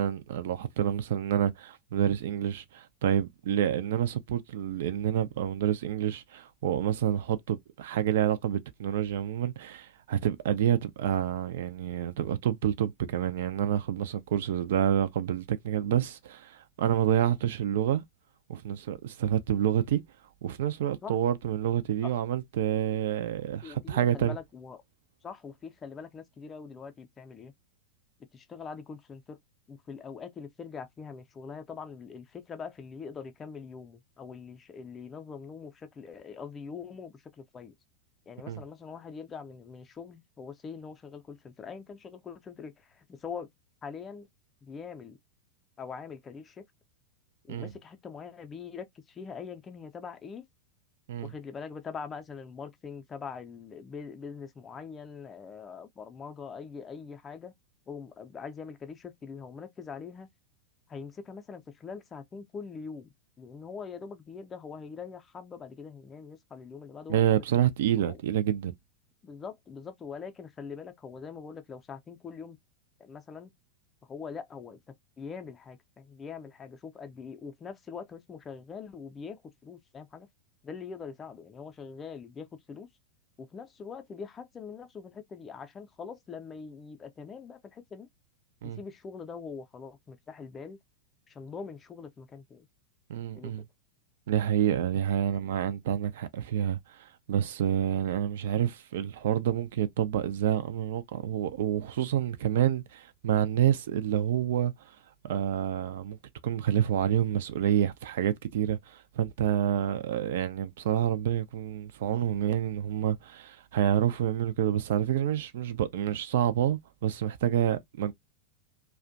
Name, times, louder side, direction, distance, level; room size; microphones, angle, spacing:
voice 1, 0.0-18.0 18.5-20.0 20.4-24.4 38.5-38.6 47.5-47.7 51.1-51.3 67.1-68.7 88.6-88.8 93.1-93.6 94.3-104.9 105.2-106.2 106.4-118.1, right 10 dB, 55° right, 0.3 m, -28 dB
voice 2, 23.6-24.8 25.2-27.5 28.3-29.4 29.7-37.7 38.3-43.5 43.8-44.3 44.6-45.2 45.8-46.7 47.5-50.4 51.2-57.5 57.9-60.3 60.9-67.4 68.0-68.2 69.2-72.6 73.0-73.5 74.0-74.8 75.2-80.3 80.6-82.9 83.4-88.1 88.6-90.8 91.3-92.7 93.3-93.5, left 5 dB, 20° left, 0.5 m, -43 dB
2.4 x 2.1 x 2.5 m
figure-of-eight pair, 90°, 0 cm